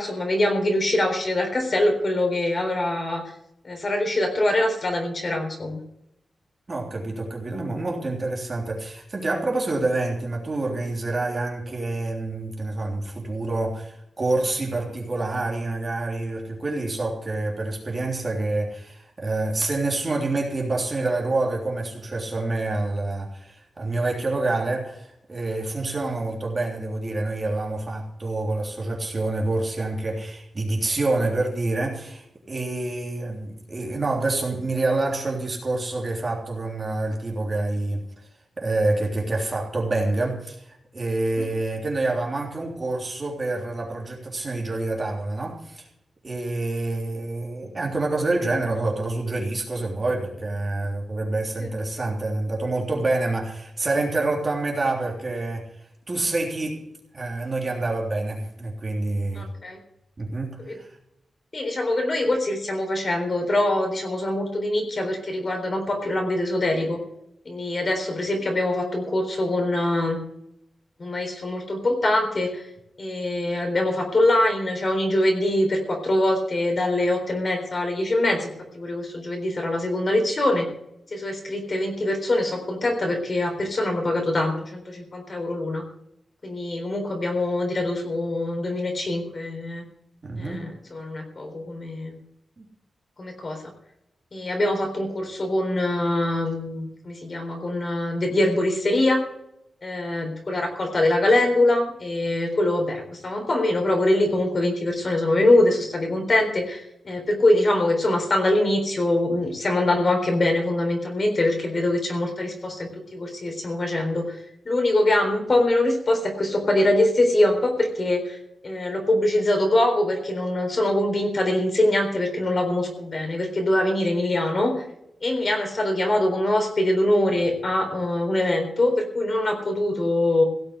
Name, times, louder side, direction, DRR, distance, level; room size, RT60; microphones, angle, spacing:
voice 1, 0.0-3.2 3.6-5.8 41.4-41.5 51.6-51.7 59.3-59.8 60.7-60.8 61.5-67.0 67.5-70.2 71.0-72.7 73.0-80.7 81.1-85.8 86.4-89.8 90.4-92.2 93.2-93.6 94.3-99.2 99.8-114.4 114.7-118.4 118.6-124.8 125.2-130.4, left 1 dB, 35° left, 3 dB, 3.9 m, -23 dB
voice 2, 6.7-38.0 38.6-45.9 46.2-55.7 56.1-56.9 57.1-59.5 60.2-60.9 90.2-90.7 92.6-92.7, right 2 dB, 30° right, 0 dB, 3.4 m, -27 dB
17.0 x 6.6 x 8.3 m, 0.79 s
wide cardioid pair, 165°, 0 cm